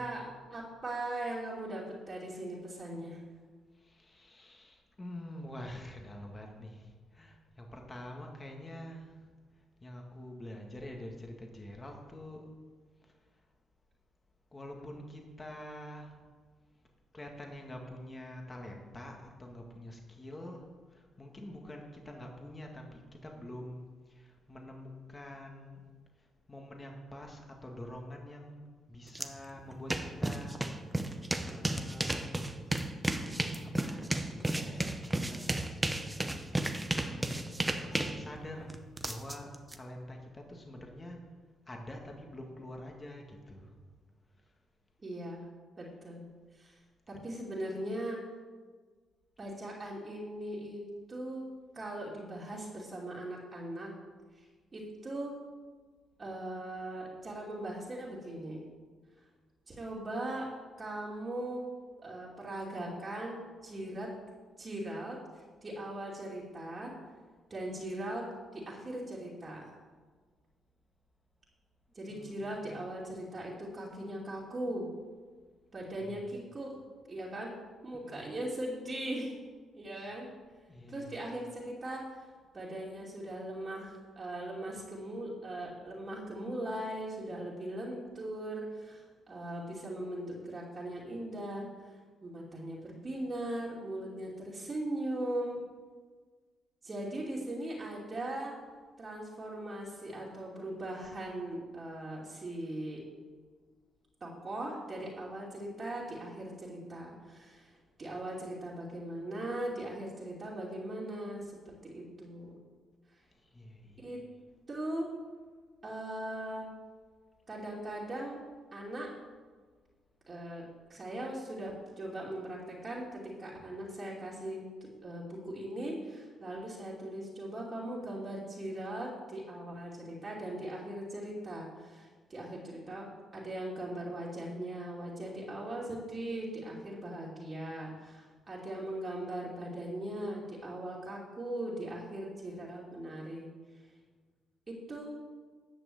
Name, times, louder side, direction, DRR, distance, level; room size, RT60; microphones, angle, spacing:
voice 1, 0.0-3.2 45.0-45.4 45.8-46.2 46.5-46.8 47.1-48.2 49.4-50.8 51.1-51.4 51.7-53.9 54.4-54.5 54.7-55.3 56.2-58.6 59.7-60.5 60.8-61.7 62.0-64.1 64.6-65.2 65.6-66.9 67.5-68.3 68.5-69.7 71.9-74.9 75.7-76.8 77.1-77.5 77.8-79.3 79.7-80.3 80.9-82.2 82.5-91.6 92.2-95.6 96.8-98.5 99.0-103.0 104.2-107.7 108.0-112.5 114.0-114.2 114.7-115.1 115.8-116.7 117.5-118.4 118.7-119.1 120.3-120.6 120.9-124.6 125.0-133.1 133.3-143.5 144.7-145.2, right 1 dB, 30° right, -5 dB, 2.6 m, -39 dB
voice 2, 3.7-12.5 13.0-13.5 14.5-16.2 17.1-25.8 26.1-28.6 28.9-32.4 33.2-36.3 37.2-41.3 41.7-43.8 44.4-44.6 72.0-72.7 76.0-76.3 77.9-78.3 80.7-81.1 113.3-114.3, left 1 dB, 20° left, 1 dB, 1.9 m, -47 dB
sound 1, 29.1-29.3 29.6-39.7, right 1 dB, 10° right, 0.9 m, -34 dB
10.5 x 6.1 x 7.8 m, 1.5 s
cardioid pair, 90°, 0 cm